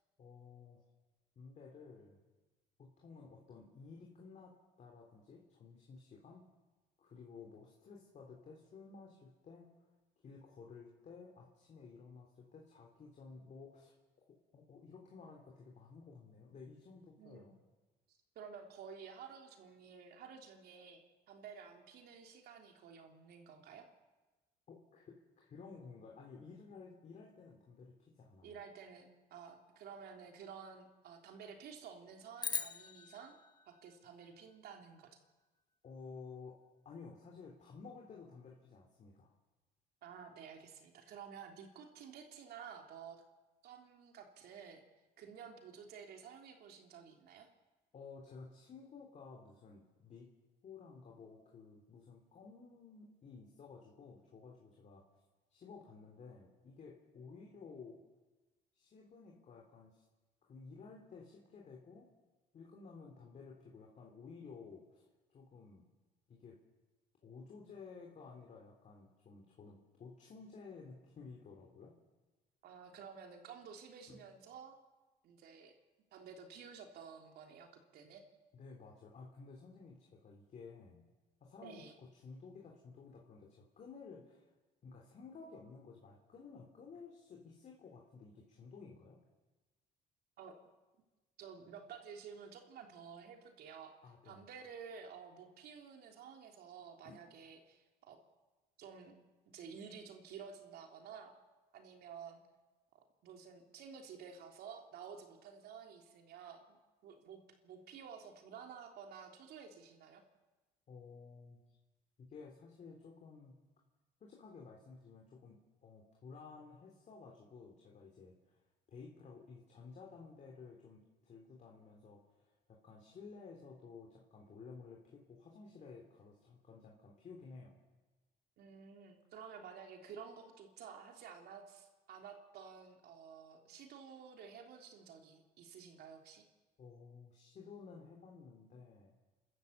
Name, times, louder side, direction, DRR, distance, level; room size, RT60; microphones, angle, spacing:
voice 1, 0.2-0.8 1.4-2.2 2.8-6.5 7.0-9.7 10.2-13.9 14.3-17.6 24.7-28.6 35.8-36.6 36.9-39.3 47.9-50.3 50.6-55.0 55.5-58.0 58.7-60.0 60.4-62.1 62.5-65.0 65.3-65.8 66.3-66.6 67.2-71.9 74.1-74.2 78.5-81.0 81.4-84.5 84.8-89.2 94.0-94.4 97.1-97.2 110.9-111.8 112.2-113.6 114.2-118.6 118.9-127.8 136.8-139.1, left 4 dB, 45° left, -1 dB, 3.6 m, -54 dB
voice 2, 17.2-17.5 18.3-23.9 28.4-33.4 33.7-35.1 40.0-43.2 43.6-44.8 45.2-47.5 72.6-74.8 75.2-75.7 76.1-78.2 81.6-81.9 90.4-90.5 91.4-94.0 94.2-98.2 98.8-99.2 99.5-101.4 101.7-102.4 103.2-106.8 107.0-110.2 128.6-136.4, right 6 dB, 70° right, 3 dB, 3.3 m, -52 dB
sound 1, 32.4-34.8, left 5 dB, 25° left, 1.3 m, -43 dB
29.5 x 13.5 x 8.2 m, 1.2 s
cardioid pair, 110°, 17 cm